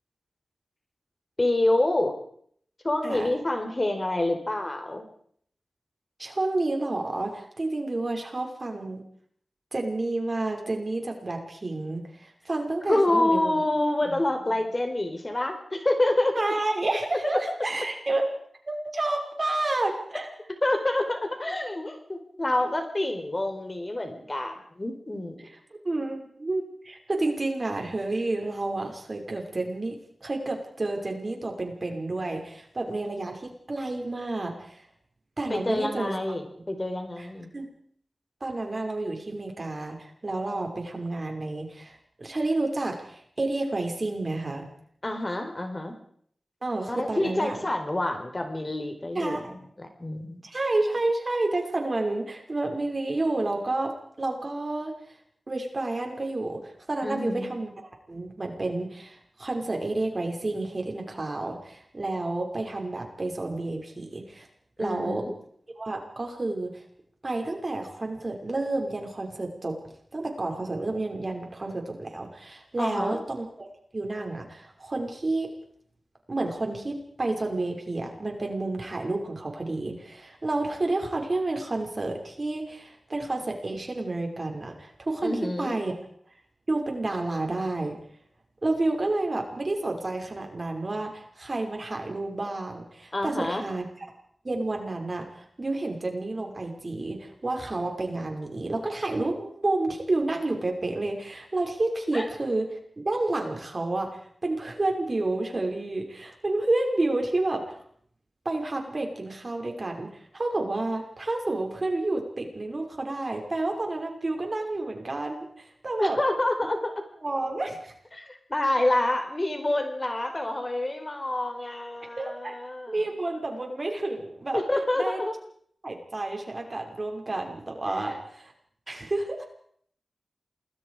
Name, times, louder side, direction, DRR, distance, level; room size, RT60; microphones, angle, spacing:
voice 1, 1.4-2.2 2.8-5.0 12.9-16.4 20.1-20.2 20.6-25.4 35.5-37.5 45.0-46.0 46.9-50.4 57.0-57.5 64.8-65.4 72.8-73.2 85.2-85.8 93.1-93.6 102.1-102.2 116.0-116.9 118.1-123.0 124.5-125.3 127.9-128.2, left 1 dB, 35° left, 5 dB, 4.7 m, -27 dB
voice 2, 6.2-9.0 9.7-13.6 14.0-14.2 16.3-18.3 18.7-20.3 25.8-34.8 35.4-36.1 37.5-37.7 38.4-44.6 46.6-47.6 49.1-49.5 50.4-53.9 54.2-54.9 55.5-64.5 64.8-65.2 65.8-66.8 67.2-69.7 70.1-75.5 76.3-85.9 86.7-88.0 88.6-93.8 94.4-107.8 108.4-116.2 117.2-117.9 122.2-122.6 122.9-124.6 125.0-125.2 125.8-128.5 128.9-129.4, right 2 dB, 45° right, 2 dB, 6.0 m, -30 dB
28.0 x 21.0 x 5.1 m, 0.63 s
cardioid pair, 50°, 0 cm